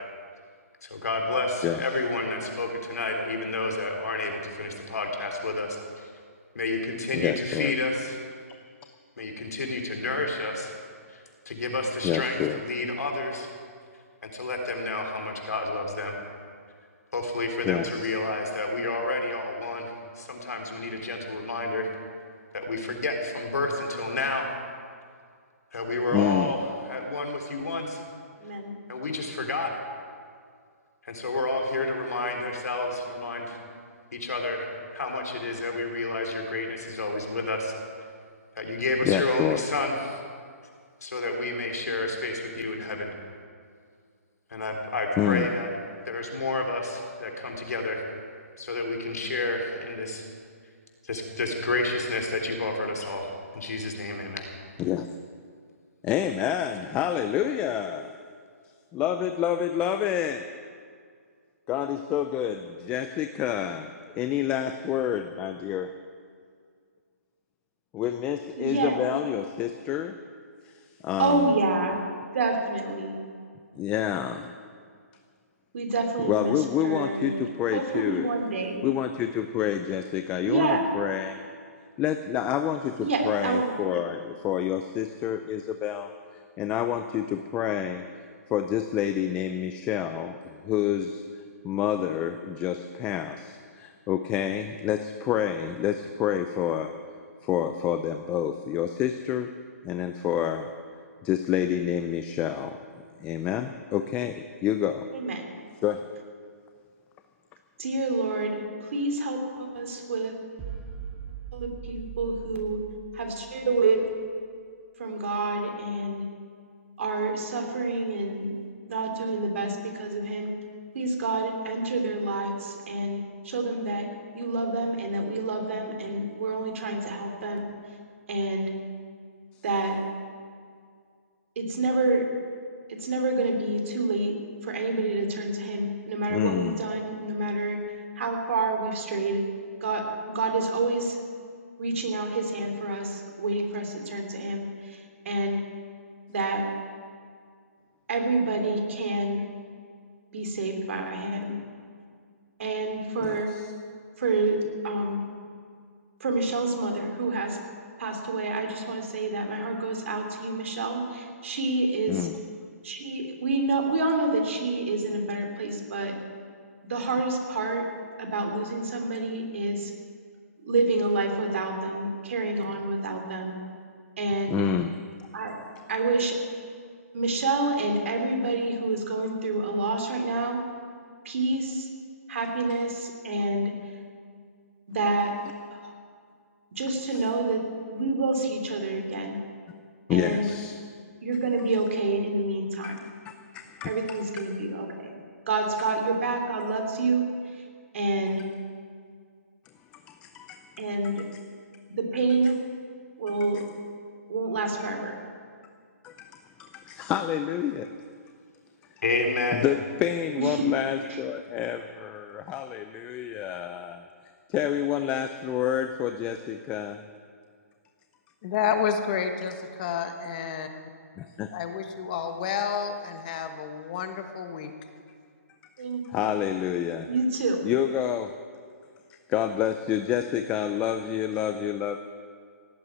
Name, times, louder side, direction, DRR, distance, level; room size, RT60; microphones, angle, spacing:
voice 1, 0.8-6.1 6.5-8.2 9.2-10.7 11.1-13.5 14.2-16.2 17.1-21.9 22.5-24.5 25.7-26.6 26.9-28.0 28.9-29.7 31.0-33.6 34.1-34.7 34.9-37.7 38.6-40.2 41.0-43.1 44.5-45.7 46.1-48.0 48.6-50.2 51.1-54.5 209.0-209.7, left 2 dB, 80° left, 2 dB, 3.6 m, -30 dB
voice 2, 7.1-7.7 12.0-12.6 17.6-18.1 26.1-26.5 39.0-39.6 45.2-45.5 54.8-55.1 56.0-58.1 58.9-60.5 61.7-65.9 67.9-70.2 70.6-71.5 73.7-74.5 76.2-78.3 78.8-81.4 82.0-86.1 86.6-88.0 88.5-91.2 91.6-96.9 97.4-99.5 99.8-100.7 101.2-102.8 103.2-105.1 105.8-106.1 136.3-136.8 153.2-153.7 162.1-162.3 174.5-174.9 187.1-187.2 190.1-190.7 192.8-192.9 193.5-194.3 200.1-200.6 203.3-203.4 206.0-206.3 206.6-207.9 209.5-214.0 214.5-217.0 221.2-221.5 226.1-227.1 227.6-228.3 229.1-232.0, left 10 dB, 15° left, 8 dB, 0.4 m, -28 dB
voice 3, 28.4-28.7 68.6-69.0 71.2-72.0 72.3-73.2 75.7-77.3 77.7-78.9 80.5-80.8 83.0-84.1 105.1-105.5 107.8-110.4 111.5-112.8 113.1-114.1 115.0-116.3 117.0-120.5 120.9-124.1 124.3-127.7 128.3-128.7 129.6-130.0 131.6-132.3 132.9-134.3 134.6-137.8 138.2-139.4 139.8-140.0 140.3-141.2 141.8-145.6 146.3-146.7 148.1-149.5 150.3-151.6 152.6-153.5 154.2-154.6 154.8-155.2 156.2-157.6 158.0-162.3 162.8-166.1 166.8-167.9 168.2-169.9 170.6-173.5 174.2-174.6 175.3-175.6 175.9-176.4 177.1-180.6 181.3-181.9 182.3-183.7 184.9-185.3 185.7-185.9 186.8-187.6 187.9-189.4 190.1-190.5 191.2-193.0 193.8-195.1 195.5-197.3 197.9-198.4 200.8-201.2 201.9-202.6 203.2-203.7 204.3-205.2 210.5-210.7 211.1-211.2 225.8-226.4 227.1-227.6, right 2 dB, 55° right, 3 dB, 3.3 m, -28 dB
sound 1, 110.6-114.0, right 9 dB, 15° right, 1.7 m, -40 dB
voice 4, 218.4-220.7 221.5-224.7, left 7 dB, 30° left, 7 dB, 1.3 m, -29 dB
17.0 x 8.5 x 9.6 m, 2.1 s
hypercardioid pair, 160°, 9 cm